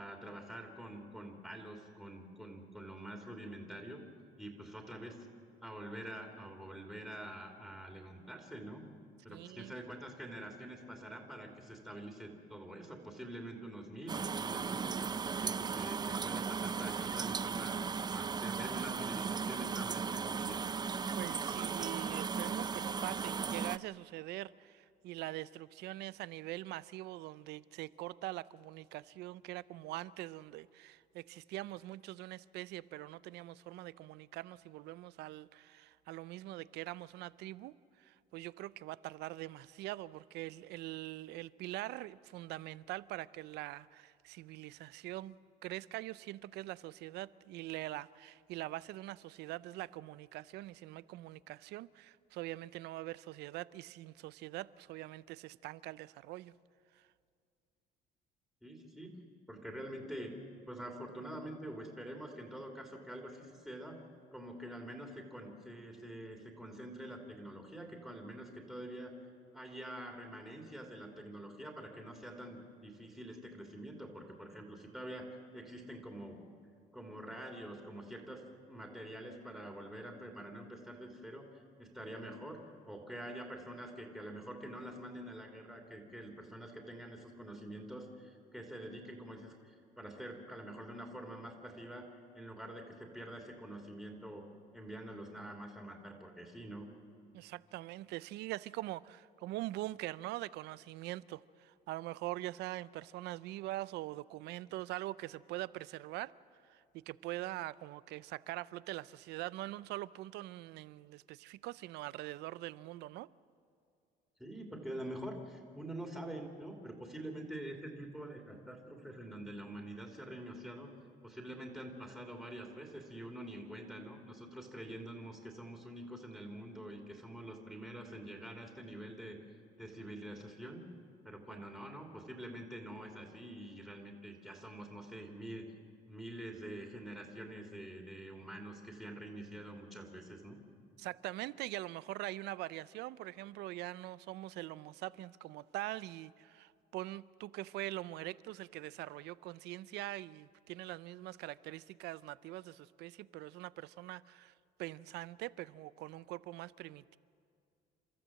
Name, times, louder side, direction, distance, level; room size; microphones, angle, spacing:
voice 1, 0.0-4.0 4.4-5.3 5.6-8.8 9.2-20.7 58.6-59.2 59.5-60.3 60.7-64.0 64.3-69.1 69.5-76.4 76.9-81.5 81.8-92.1 92.3-94.5 94.7-96.9 114.4-120.9 121.2-129.4 129.8-130.9 131.2-135.7 136.1-140.6, right 1 dB, ahead, 3.0 m, -46 dB
voice 2, 9.3-9.7 21.1-45.4 45.6-56.5 56.9-57.1 97.3-106.3 106.6-113.3 131.5-131.6 141.0-154.5 154.8-157.2, right 17 dB, 85° right, 0.5 m, -43 dB
sound 1, 14.1-23.8, right 5 dB, 25° right, 0.5 m, -36 dB
29.5 x 13.0 x 7.6 m
cardioid pair, 110°, 17 cm